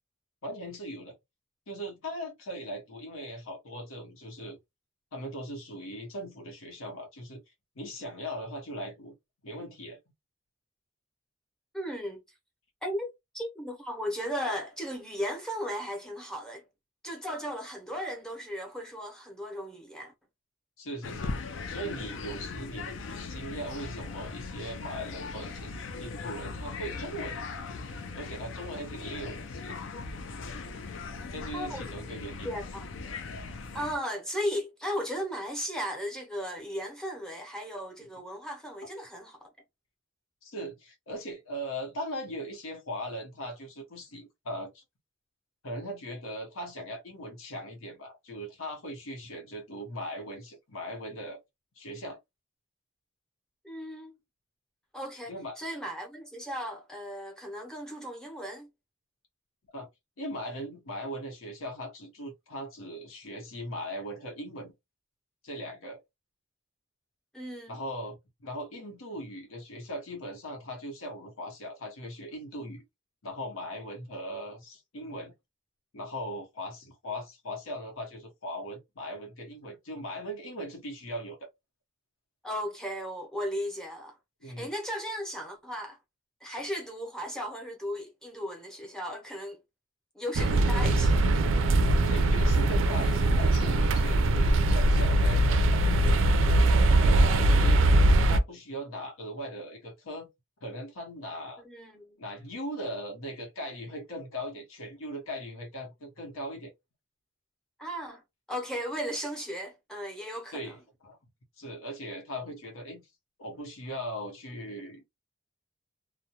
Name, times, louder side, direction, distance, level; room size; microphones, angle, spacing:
voice 1, 0.4-1.2 1.7-4.6 5.1-7.4 7.8-9.1 9.4-10.0 20.8-25.7 26.0-27.4 28.1-29.8 31.3-32.5 40.4-44.8 45.6-51.4 51.8-52.2 55.3-55.6 59.7-59.9 60.2-64.7 65.4-66.0 67.7-72.8 73.2-75.3 75.9-81.5 84.4-84.7 92.1-96.4 96.7-97.8 98.3-100.3 100.6-101.6 102.2-106.7 110.5-111.2 111.6-113.1 113.4-115.0, equal, 85° left, 0.9 m, -39 dB
voice 2, 11.7-12.2 12.8-13.1 13.3-16.7 17.0-20.1 31.5-31.8 32.4-32.8 33.7-39.5 53.6-54.2 54.9-58.7 67.3-67.8 82.4-84.2 84.4-86.0 86.4-89.6 90.1-91.2 101.6-102.2 107.8-108.2 108.5-110.8, equal, 5° left, 0.6 m, -36 dB
sound 1, 21.0-34.0, left 4 dB, 65° left, 0.4 m, -39 dB
sound 2, 90.4-98.4, right 1 dB, 70° right, 0.4 m, -22 dB
2.3 x 2.1 x 2.8 m
head